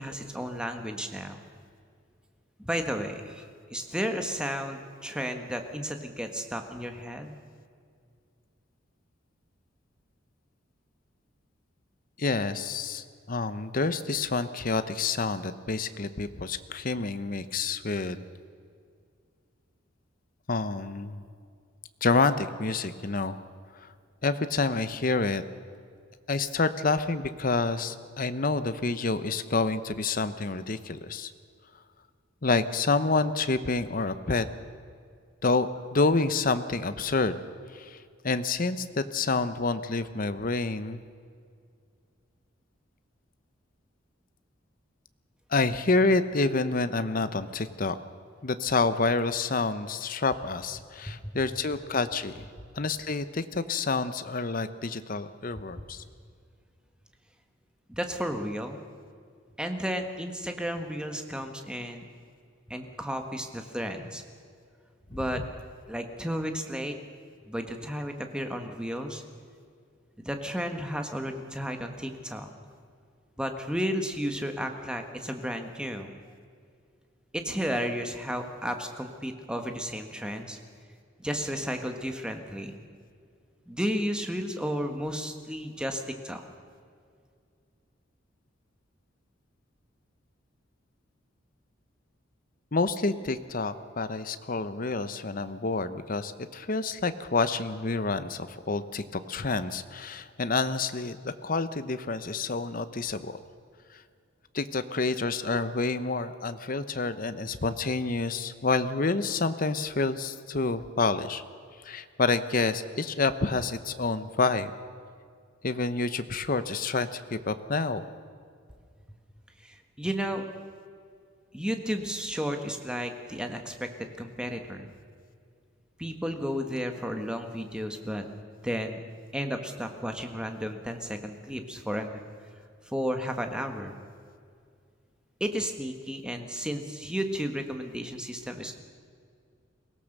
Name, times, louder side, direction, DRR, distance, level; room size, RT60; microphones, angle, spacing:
voice 1, 0.0-1.4 2.6-7.4 51.1-51.3 55.5-55.6 57.9-58.8 59.6-62.0 62.7-64.2 65.1-65.4 65.9-67.0 67.5-69.2 70.2-72.5 73.4-76.1 77.3-80.6 81.2-82.8 83.7-86.4 119.6-120.4 121.5-124.9 126.0-128.2 128.6-129.0 129.3-132.2 132.9-134.0 135.4-138.7, equal, 5° right, 5 dB, 1.5 m, -33 dB
voice 2, 12.2-18.2 20.5-21.2 22.0-23.4 23.8-23.9 24.2-25.4 26.3-31.3 32.4-34.4 35.4-37.4 37.7-38.0 38.2-41.0 45.5-48.0 48.4-52.4 52.7-56.0 92.7-103.4 104.5-111.4 111.8-114.7 115.6-118.0, left 3 dB, 45° left, 12 dB, 0.9 m, -28 dB
23.5 x 17.5 x 6.7 m, 2.2 s
head